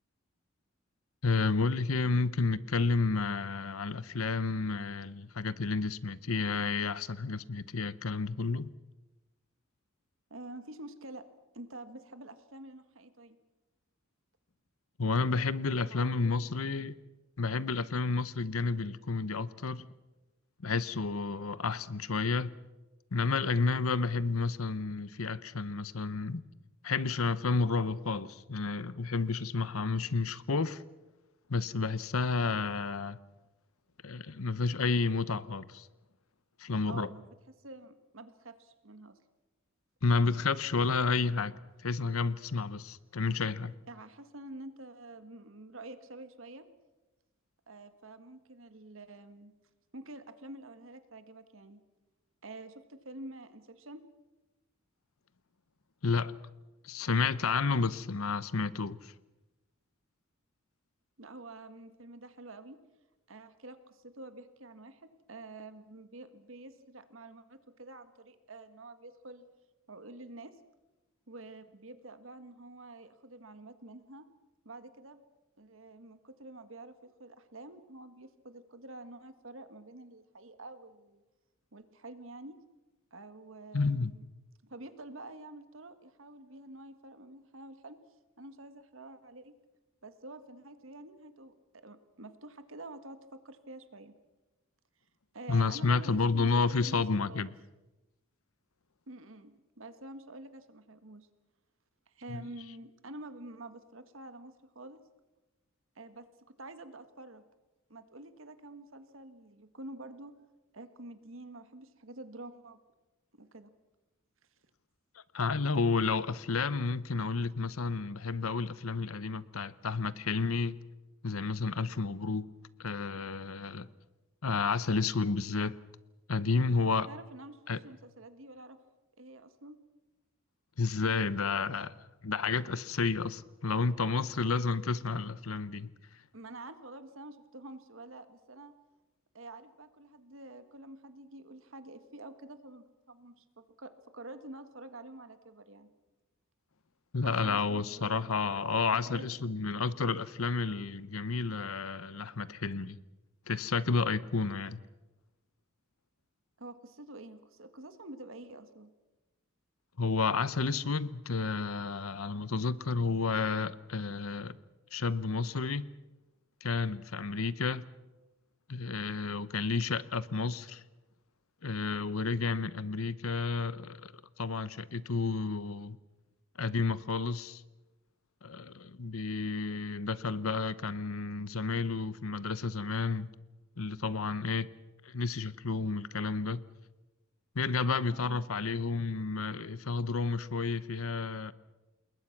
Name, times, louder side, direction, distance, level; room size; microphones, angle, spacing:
voice 1, 1.2-8.7 15.0-16.9 17.4-19.9 20.6-22.5 23.1-26.4 26.8-30.8 31.5-33.2 34.0-35.9 36.6-37.1 40.0-41.5 41.8-43.7 56.0-56.4 56.8-59.1 83.7-84.2 95.5-97.6 102.3-102.4 115.3-120.8 121.2-122.5 122.8-123.9 124.4-125.8 126.3-127.1 127.7-127.8 130.8-131.9 132.2-135.9 147.1-153.0 153.5-154.8 160.0-164.6 164.9-165.9 166.6-167.8 168.7-170.8 171.6-174.1 174.4-176.0 176.6-177.6 178.4-183.3 183.8-184.7 185.0-186.6 187.5-191.5, left 4 dB, 85° left, 0.9 m, -31 dB
voice 2, 10.3-11.3 11.5-13.4 15.9-16.9 36.9-37.3 37.6-39.2 43.9-46.7 47.7-49.5 49.9-51.8 52.4-54.0 61.2-62.8 63.3-69.4 69.9-70.6 71.3-74.3 74.6-75.2 75.6-81.2 81.7-82.6 83.1-84.2 84.6-88.0 88.4-89.5 90.0-94.1 95.3-97.5 99.1-101.3 102.1-105.0 105.9-107.4 107.9-110.3 110.7-112.8 113.3-113.7 127.1-128.8 129.2-129.8 131.7-131.8 136.3-138.7 139.3-145.9 147.2-148.2 149.1-149.5 156.6-158.9 188.1-188.4, right 2 dB, 70° right, 1.7 m, -48 dB
27.5 x 21.0 x 6.0 m
head